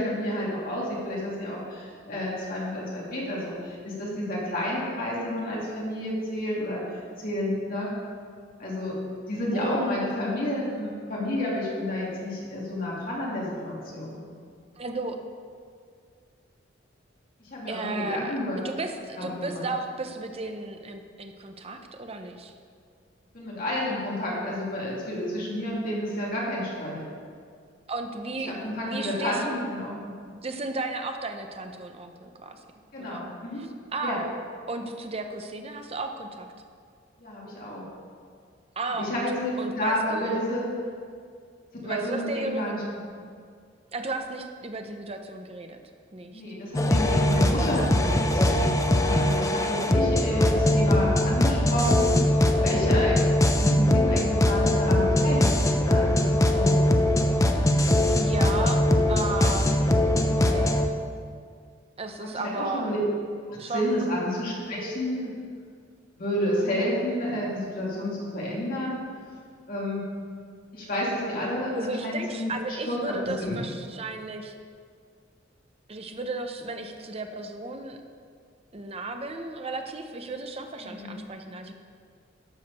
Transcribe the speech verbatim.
bei mir halt auch aussieht, vielleicht das sind ja auch, äh, zwei Mütter, zwei Väter so. Ist das dieser kleine Kreis, den man als Familie zählt oder zählen ne? Also, die sind ja auch meine Familie F Familie, aber ich bin da jetzt nicht, äh, so nah dran an der Situation. Also Ich habe mir auch nie Gedanken Ähm, über du bist du darüber bist gemacht. auch bist du mit denen in in Kontakt oder nicht? Bin mit allen in Kontakt, also, äh, zwi zwischen mir und denen ist ja gar kein Streit. Und Ich habe wie Kontakt wie mit der stehst Tante und dem Onkel. das sind deine auch deine Tante und Onkel quasi? Genau, mhm, ja. Ah, und zu der Cousine hast du auch Kontakt? Ja, habe ich auch. Ah, Ich hatte und und weißt da über du diese weißt du, was Situation der eben gar nicht ah, du hast nicht über die Situation geredet? Nicht? Ne, das hat nicht, äh, das Thema angesprochen, weil ich ja im Prinzip eigentlich gerade daran Ja, ähm es ist Manchmal aber auch schon das anzusprechen, würde es helfen, äh, die Situation zu verändern. Ähm, ich weiß, dass wir alle Also, ich wahrscheinlich denke ziemlich also, viel ich Schuld würde daran das geben. wahrscheinlich ich würde das, wenn ich zu der Person nah bin relativ, ich würde es schon wahrscheinlich Mhm. ansprechen. Also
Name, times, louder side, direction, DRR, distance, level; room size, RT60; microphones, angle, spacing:
voice 1, 0.0-6.8 7.2-7.9 8.6-8.9 9.3-14.2 17.4-18.6 19.2-19.6 23.3-27.0 28.4-30.1 32.9-33.6 34.0-34.2 37.2-37.8 39.0-40.6 41.7-42.8 46.3-52.0 52.6-53.2 53.6-56.7 58.2-58.5 62.2-63.0 63.5-65.3 66.1-69.0 69.7-70.0 70.7-72.5 72.8-73.6 80.8-81.3, left 1 dB, 50° left, -6 dB, 2.7 m, -30 dB
voice 2, 9.5-10.0 14.8-15.2 17.7-18.3 18.6-22.5 27.9-29.4 30.4-32.6 33.0-33.2 33.6-34.3 34.7-36.5 38.8-39.2 39.5-40.4 41.8-42.7 43.9-45.8 46.1-46.4 58.1-60.0 60.4-60.8 62.0-62.9 63.6-64.1 71.7-74.5 75.9-78.0 78.7-81.7, right 2 dB, 35° right, 6 dB, 0.8 m, -34 dB
sound 1, 46.7-60.9, left 1 dB, 15° left, 0.6 m, -21 dB
12.0 x 4.9 x 6.8 m, 2.1 s
head